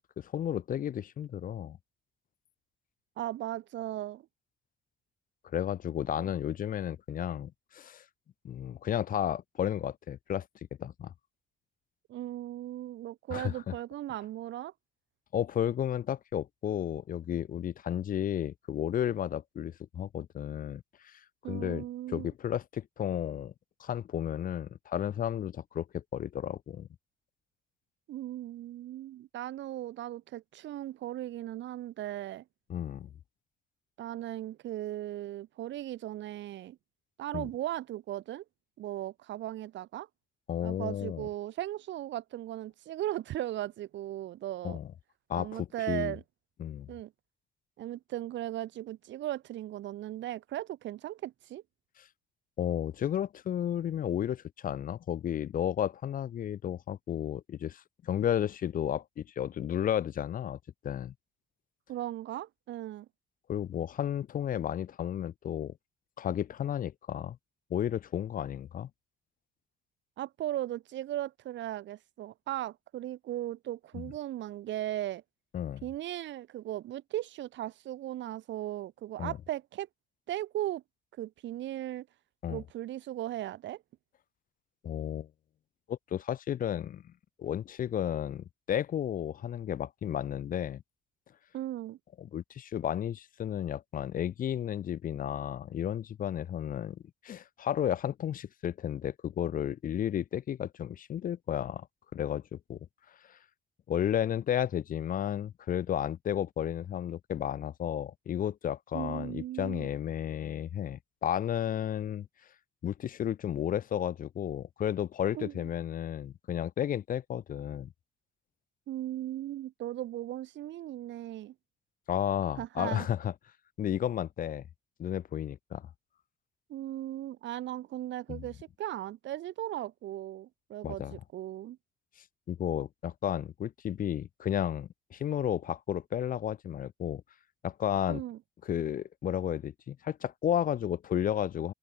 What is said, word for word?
그 손으로 떼기도 힘들어. 아, 맞아. 그래가지고 나는 요즘에는 그냥, 음, 그냥 다 버리는 것 같아. 플라스틱에다가. 음, 뭐, 그래도 벌금 안 물어? 어, 벌금은 딱히 없고, 여기 우리 단지 그 월요일마다 분리수거 하거든. 근데 저기 음, 플라스틱통 칸 보면은 다른 사람들 다 그렇게 버리더라고. 음, 나도, 나도 대충 버리기는 한데, 음, 나는 그, 버리기 전에 따로 음. 모아두거든? 뭐, 가방에다가? 어, 그래가지고, 생수 같은 거는 찌그러뜨려가지고, 너, 어. 아, 부피. 아무튼, 음. 응, 아무튼 그래가지고 찌그러뜨린 거 넣었는데, 그래도 괜찮겠지? 어, 찌그러트리면 오히려 좋지 않나? 거기 너가 편하기도 하고, 이제 수- 경비 아저씨도 앞, 이제 어디 눌러야 되잖아, 어쨌든. 그런가? 응. 그리고 뭐 한 통에 많이 담으면 또 가기 편하니까. 오히려 좋은 거 아닌가? 앞으로도 찌그러뜨려야겠어. 아, 그리고 또 응, 궁금한 게, 응, 비닐 그거 물티슈 다 쓰고 나서 그거 응, 앞에 캡 떼고 그 비닐로 응. 분리수거 해야 돼? 어, 그것도 사실은 원칙은 떼고 하는 게 맞긴 맞는데, 응. 어, 물티슈 많이 쓰는 약간 애기 있는 집이나 이런 집안에서는 하루에 한 통씩 쓸 텐데 그거를 일일이 떼기가 좀 힘들 거야. 그래가지고 원래는 떼야 되지만 그래도 안 떼고 버리는 사람도 꽤 많아서 이것도 약간 입장이 음, 애매해. 나는 물티슈를 좀 오래 써가지고 그래도 버릴 때 음, 되면은 그냥 떼긴 떼거든. 음, 너도 모범 시민이네. 아, 아, 하하. 근데 이것만 떼. 눈에 보이니까. 음, 아, 난 근데 그게 음, 쉽게 안 떼지더라고. 맞아. 그래가지고. 이거 약간 꿀팁이 그냥 힘으로 밖으로 빼려고 하지 말고 약간 응, 그 뭐라고 해야 되지? 살짝 꼬아가지고 돌려가지고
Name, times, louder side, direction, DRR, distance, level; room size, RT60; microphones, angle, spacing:
voice 1, 0.2-1.8 5.5-8.0 8.4-10.5 10.8-11.1 13.3-13.5 15.3-21.2 21.5-23.5 23.8-26.9 32.7-33.1 37.3-37.5 40.5-41.3 44.6-44.9 45.3-46.1 46.6-46.9 52.6-60.6 60.8-61.1 63.5-65.7 66.2-67.4 67.7-68.9 74.0-74.1 75.5-75.8 79.2-79.4 82.4-82.6 84.8-85.3 85.9-87.1 87.4-90.8 92.2-97.0 97.2-101.9 102.1-102.8 103.3-103.4 103.9-112.3 112.8-117.9 122.1-123.3 123.8-124.6 125.0-125.9 128.3-128.4 130.8-131.2 132.5-137.2 137.6-138.2 138.7-141.7, left 10 dB, 45° left, 0.4 m, -33 dB
voice 2, 3.2-4.3 6.2-6.3 12.1-14.7 21.4-22.3 28.1-32.4 34.0-36.8 37.2-38.4 38.8-40.1 40.6-44.8 45.3-46.2 46.9-47.1 47.8-51.6 61.9-63.1 70.2-75.2 75.8-79.9 80.3-80.8 81.2-82.1 82.5-83.8 91.5-92.0 108.9-109.9 115.3-115.7 118.9-121.5 122.6-123.1 126.7-131.8 138.1-138.4, right 13 dB, 65° right, 0.6 m, -37 dB
open air
cardioid pair, 90°, 20 cm